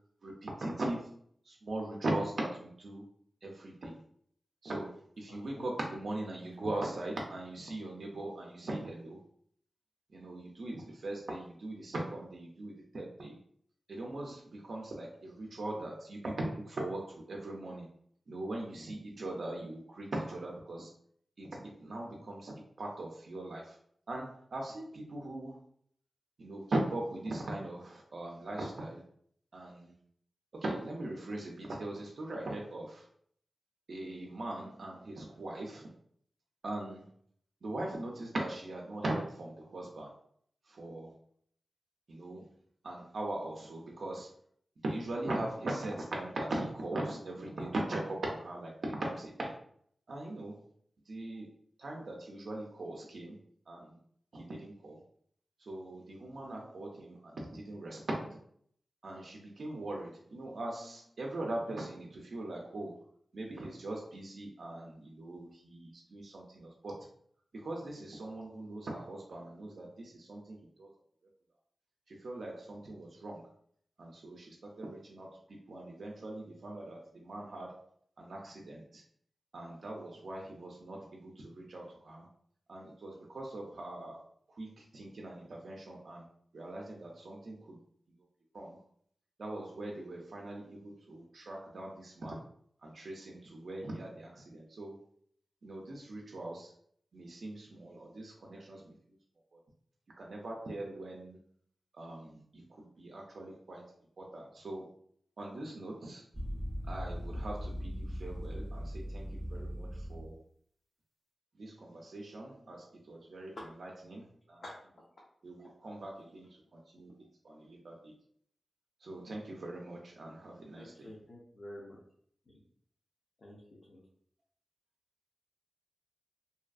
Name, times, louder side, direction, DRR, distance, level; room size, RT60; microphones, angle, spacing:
voice 1, 0.2-1.2 1.5-3.0 3.4-4.0 4.6-9.2 10.1-13.4 13.9-17.9 18.3-20.9 21.4-23.8 24.1-25.6 26.4-29.0 29.5-29.9 30.5-33.0 33.9-35.9 36.6-37.1 37.6-40.1 40.7-41.1 42.1-42.5 42.8-44.3 44.8-49.5 50.1-50.6 51.1-51.5 51.8-53.4 53.7-54.0 54.3-55.0 55.7-58.3 59.0-62.9 63.3-67.0 67.5-70.9 72.1-73.5 74.0-77.9 78.2-79.0 79.5-82.2 82.7-84.2 84.6-86.3 86.5-87.8 88.5-88.8 89.4-92.4 92.8-95.1 95.6-96.7 97.1-98.9 99.5-99.6 100.2-101.4 101.9-104.8 105.4-106.2 106.9-110.4 111.6-114.6 115.4-117.2 117.4-118.1 119.0-121.1, right 1 dB, 65° right, -1 dB, 0.4 m, -40 dB
voice 2, 5.3-5.7 114.6-114.7 120.7-122.0 122.5-122.6 123.4-123.6 123.9-124.0, left 1 dB, 60° left, -4 dB, 0.6 m, -49 dB
sound 1, 106.3-110.4, equal, 5° left, 0.4 m, -39 dB
2.6 x 2.4 x 2.3 m, 0.63 s
wide cardioid pair, 110°, 0 cm